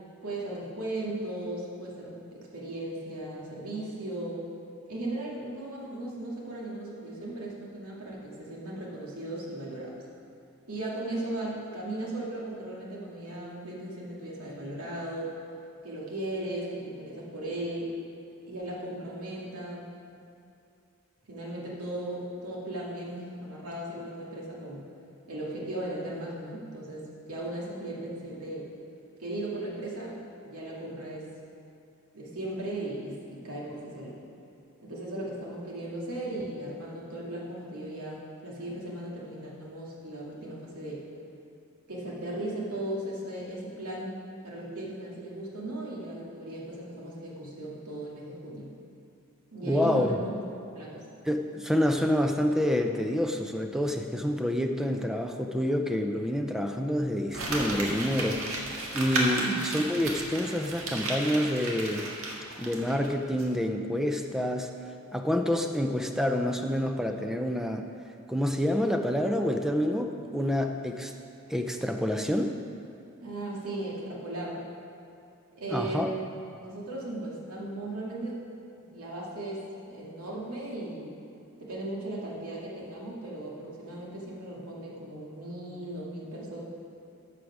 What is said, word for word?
Puede ser recuentos, puede ser experiencia, servicio. En general, no, no, no se cobra ninguna suscripción, pero es más que nada para que se sientan reconocidos y valorados. Y ya con eso va, camina solo, porque realmente cuando ya un cliente se siente que tú ya sabes valorado, que lo quieres, que te interesas por él, y ya la compra aumenta. Finalmente todo, todo plan bien amarrado siempre en una empresa con el objetivo de vender más, ¿no? Entonces ya una vez el cliente se siente querido por la empresa, ya la compra es de siempre y, y cae por sí sola. Entonces eso es lo que estamos queriendo hacer y armando todo el plan. Como digo, ya la siguiente semana terminamos la última fase de que se aterrice todo ese, ese plan para los clientes, si les gusta o no, y ya podría después empezamos en ejecución todo el mes de junio. ¡Wow! Suena, suena bastante tedioso, sobre todo si es que es un proyecto en el trabajo tuyo que lo vienen trabajando desde diciembre, enero. Y son muy extensas esas campañas de, de marketing, de encuestas. ¿A cuántos encuestaron más o menos para tener una, ¿cómo se llama la palabra o el término? ¿Una ex, extrapolación? Ah, sí, extrapolar. Eh, Ajá. Nosotros encuestamos, realmente la base es enorme y depende mucho de la cantidad que tengamos, pero aproximadamente siempre responde como mil, dos mil personas.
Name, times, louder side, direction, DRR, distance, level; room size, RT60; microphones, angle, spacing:
voice 1, 0.2-4.4 4.9-9.9 10.7-15.3 15.8-18.0 18.5-19.9 21.3-24.8 25.3-28.7 29.2-30.2 30.5-31.3 32.1-34.2 34.8-41.0 41.9-48.7 49.5-50.2 50.8-51.0 59.4-59.6 73.2-74.6 75.6-76.2 76.6-78.4 78.9-81.1 81.6-86.6, right 1 dB, 85° right, -4 dB, 2.3 m, -37 dB
voice 2, 49.6-50.2 51.3-58.6 58.9-62.1 62.6-64.8 65.1-67.9 68.3-71.1 71.5-72.6 75.7-76.1, equal, ahead, 4 dB, 0.5 m, -28 dB
Crumpling crinkling, 57.3-63.1 63.4-63.5, right 2 dB, 65° right, 1.6 m, -33 dB
14.0 x 4.9 x 6.1 m, 2.6 s
head